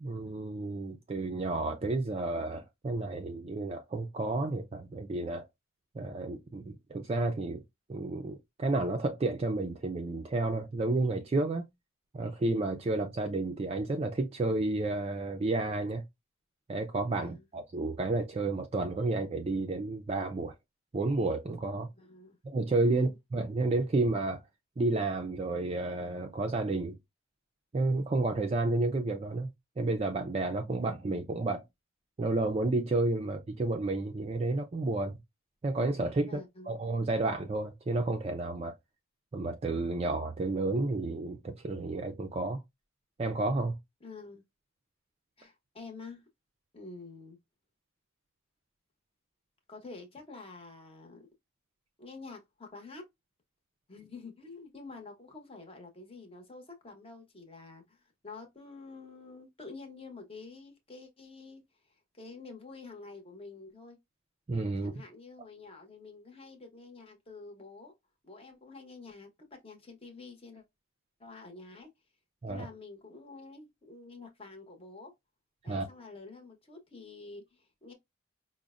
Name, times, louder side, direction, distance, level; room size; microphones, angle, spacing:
voice 1, 0.0-5.5 6.0-7.6 7.9-11.7 12.1-16.0 16.7-20.5 20.9-21.9 22.4-24.4 24.8-27.0 27.7-29.5 29.8-31.6 32.2-35.2 35.6-36.4 36.7-38.7 39.3-42.6 43.2-43.8 64.5-64.9 72.4-72.7 75.7-75.9, right 2 dB, 30° right, 0.4 m, -31 dB
voice 2, 22.0-22.4 22.9-23.2 36.2-36.7 44.0-44.4 45.4-46.3 46.7-47.4 49.7-51.3 52.0-53.0 53.9-64.0 64.8-67.9 68.2-70.6 71.2-71.9 72.5-75.1 75.6-77.9, left 3 dB, 25° left, 0.9 m, -48 dB
5.0 x 2.1 x 2.4 m
head